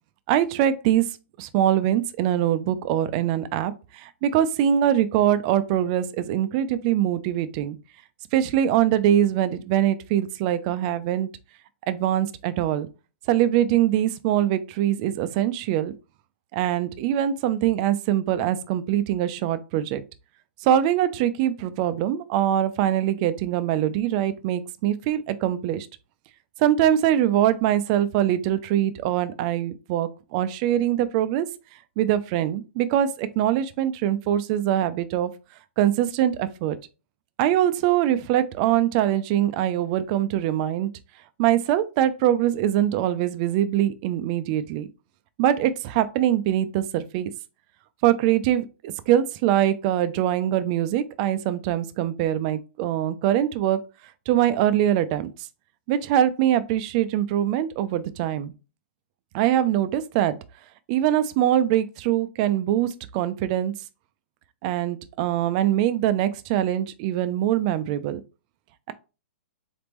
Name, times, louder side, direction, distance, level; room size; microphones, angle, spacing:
voice 1, 0.3-1.1 1.4-7.8 8.3-11.3 11.9-12.9 13.3-15.9 16.5-20.0 20.6-25.9 26.6-31.5 32.0-35.3 35.8-36.8 37.4-40.9 41.4-44.9 45.4-47.3 48.0-53.8 54.3-55.3 55.9-58.5 59.3-60.4 60.9-63.7 64.6-68.2, right 11 dB, 35° right, 0.4 m, -23 dB
4.0 x 3.5 x 3.0 m
hypercardioid pair, 150°, 7 cm